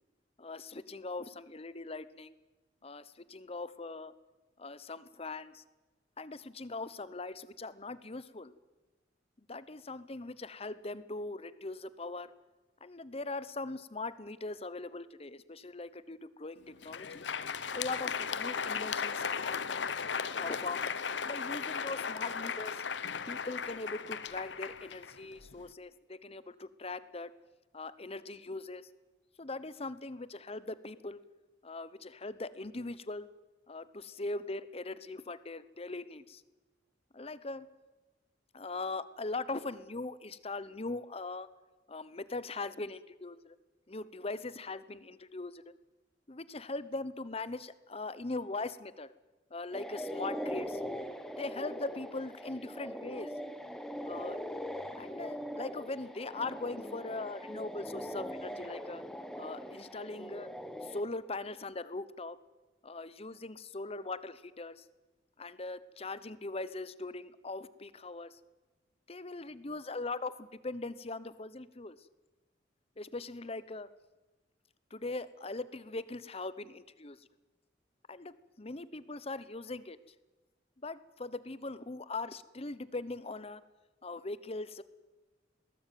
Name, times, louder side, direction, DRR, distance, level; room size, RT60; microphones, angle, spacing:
voice 1, 0.4-2.3 2.8-4.1 4.6-5.6 6.2-8.5 9.5-12.3 12.8-17.2 17.7-19.9 20.4-20.9 21.2-22.8 23.3-27.3 27.7-28.8 29.4-31.2 31.6-33.3 33.7-36.4 37.1-37.7 38.5-41.5 41.9-43.6 43.9-45.6 46.3-49.1 49.5-50.8 51.4-53.3 54.1-54.4 55.0-59.0 59.4-60.5 60.8-62.4 62.8-64.8 65.4-68.4 69.1-72.0 73.0-73.9 74.9-77.2 78.1-80.0 80.8-83.6 84.0-84.8, left 3 dB, 35° left, 16 dB, 1.0 m, -40 dB
Crowd, 16.7-25.7, left 6 dB, 75° left, 1.0 m, -36 dB
sound 1, 49.7-61.0, equal, 5° left, 1.5 m, -41 dB
21.0 x 18.5 x 9.3 m, 1.2 s
head